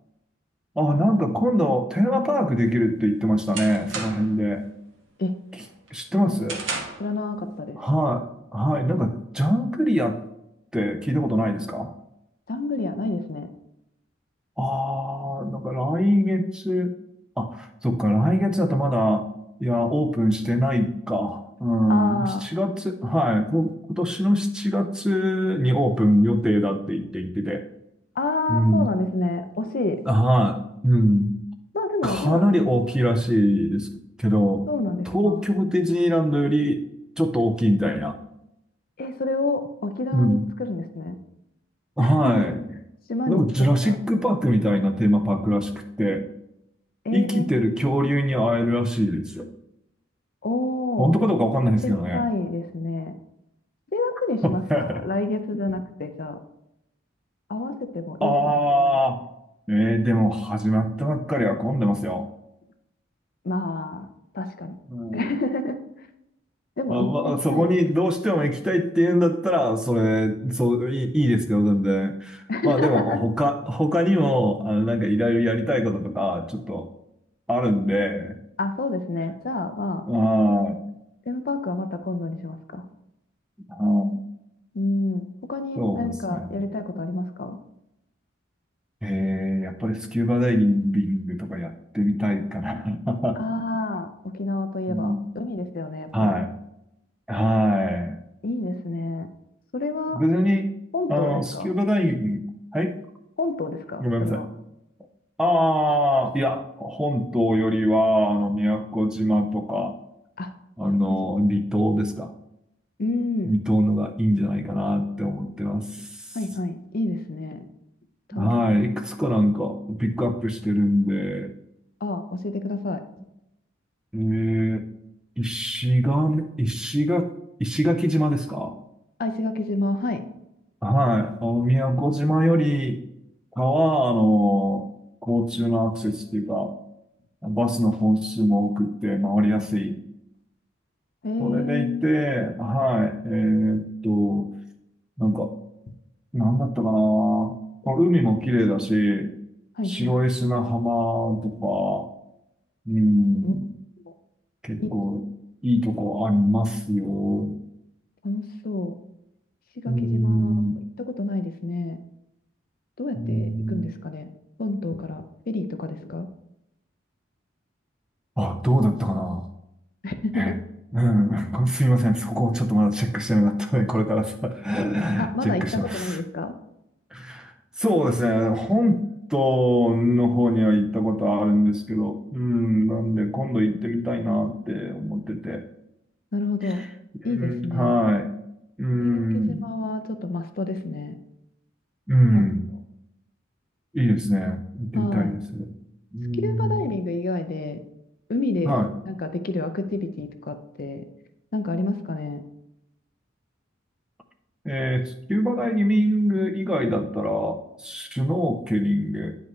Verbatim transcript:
あ、なんか今度テーマパークできるって言ってましたね、その辺で。え、知ってます？知らなかったです。はい、はい。なんかジャングリアって聞いたことないですか？ジャングリアないですね。ああー、なんか来月、あ、そっか、来月だとまだ、いや、オープンしてないか。うん、7あ月、はい、こ今年のしちがつにオープン予定だって言って言ってて。あ、ああ、そうなんですうん。ね。惜しい。はい、うん。まあでも、かなり大きいらしいですけど、そうなんですか。東京ディズニーランドよりちょっと大きいみたいな。え、それを沖縄に作うん。るんですね。はい。なんか島に行きジュラシッますか？クパークみたいなテーマパークらしくて、え生きてるー、恐竜に会えるらしいですよ。本当かおー、どうかわかんないですけど行ってみたね。いですね。しちがつにしますか？来月じゃなくて、じゃあ、合わせてもいいかもしれない。ああ、えー、でも始まったばっかりは混んでますよ。まあ、確かに。うん。でもあ、行ってまあ、そこみたい。にどうしても行きたいって言うんだったら、それ、そう、いい、いいですけど、全然。まあでも、他、他にも、あの、なんかいろいろやりたいこととか、ちょっとあるんで、あ、そうですね。じゃあ、まあ、あテーマパークはまた今度にしますか。あ、あうん。他にそうですね。何かやりたいことありますか？えー、やっぱりスキューバダイビングとかやってみたいかな。ああー、沖縄といえば、うん、海ですよね、やっぱり。はい。はい。いいですね。それ別は、に、本あの、島ですか？スキューバダイビング、はい、本島ですか、ごめんなさい。それは？ああ、いや、本島よりは、あの、宮古島とか、あ、あ宮古の、島。離島ですか。うん。離島のがいいんじゃないかなって思ってまはいはす。い。いいですね。た、はい。いくつかなんかピックアップしてるんで、あ、教えてください。えー、石が、石が、石垣島ですか？あ、石垣島、はい。はい。あの、宮古島よりかは、あの、交通のアクセスっていうか、バスの本数も多くって回りやすい。えそれでいて、ー、はい。えーっと、なんか、なんだったかな。海も綺麗だし、はいはい。白い砂浜とか、ううん、ん、結いい構いいとこありますよ。楽しそう。石う垣島、行っん、たことないですね。どうやっうて行くんですん。かね。本島からフェリーとかですか？ あ、どうだったかな。え、うん、すいません。そこをちょっとまだチェックしてなかったので、これからさ、あ、まチェックだ行ったことないですします。か？そうですね。本島の方には行ったことあるんですけど、うん、なんで今度行ってみたいなって思ってて。なるほど。いいですうん、ね。はい。う石垣島ん、はちょっとマストですね。うあ、ん、いいですね。行ってみたいはい。です。うスキューバダイビンん、グ以外で、海ではなんかできるアクティビティとかって、なんかありますかね？い。えー、スキューバダイビング以外だったら、シュノーケリング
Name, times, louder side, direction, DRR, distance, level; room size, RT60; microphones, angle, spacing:
voice 1, 0.8-4.6 5.9-6.6 7.8-8.3 8.5-10.2 10.7-11.9 14.6-16.9 17.4-19.3 19.6-27.6 28.5-28.9 30.1-31.4 32.0-33.9 34.2-34.7 35.1-36.8 37.2-38.2 40.1-40.4 42.0-42.6 43.3-45.7 46.0-46.2 47.1-49.5 51.0-52.3 54.4-55.0 58.2-59.2 59.7-62.3 64.9-65.3 66.9-76.9 77.5-78.4 80.1-80.8 83.7-84.2 85.8-86.5 89.0-93.4 94.9-95.3 96.1-96.5 97.3-98.2 100.1-100.7 101.1-102.4 102.7-103.0 104.0-104.4 105.4-109.9 110.8-112.3 113.5-116.1 118.3-121.5 124.1-124.9 125.4-127.3 127.6-128.7 130.8-133.0 133.6-134.8 135.2-136.7 137.4-140.0 141.4-144.5 145.2-145.5 146.3-147.6 147.9-149.3 149.9-152.1 152.9-153.7 154.6-155.2 155.6-157.6 159.9-160.8 163.2-163.9 168.4-169.5 170.4-170.5 170.9-176.2 177.1-179.0 179.3-185.6 186.6-186.9 187.4-188.3 188.8-189.7 192.1-192.6 193.9-195.7 196.1-196.9 198.7-198.9 204.6-209.4, equal, 5° right, 6 dB, 0.4 m, -23 dB
sound 1, 2.7-4.4 4.8-5.2 5.6-7.1, right 3 dB, 85° right, 1.4 m, -34 dB
voice 2, 6.7-7.8 12.5-13.5 21.9-22.4 28.2-30.0 31.7-32.5 34.7-35.4 39.0-41.2 42.0-42.6 43.1-43.4 43.8-43.9 47.0-47.5 50.4-51.1 51.8-53.1 53.9-56.4 57.5-59.0 63.4-64.1 64.3-64.8 65.1-65.8 66.8-67.7 72.5-73.2 78.6-80.0 81.3-82.8 84.7-87.6 93.4-96.4 98.4-99.3 99.7-100.2 100.9-101.7 103.4-104.5 110.4-110.5 113.0-113.5 116.3-117.6 118.3-118.8 122.0-123.0 129.2-130.2 141.2-142.1 149.8-150.2 153.4-153.5 154.8-155.0 158.2-158.9 159.8-160.5 161.1-162.0 163.0-164.3 164.6-166.3 170.0-170.6 175.2-176.5 183.6-183.7 186.3-186.8 187.2-187.9 189.0-191.2 192.3-192.5 194.9-195.3 196.4-197.8 198.3-198.8 199.1-201.0 201.5-202.4, left 2 dB, 50° left, 9 dB, 0.5 m, -28 dB
9.4 x 5.1 x 3.1 m, 0.83 s
head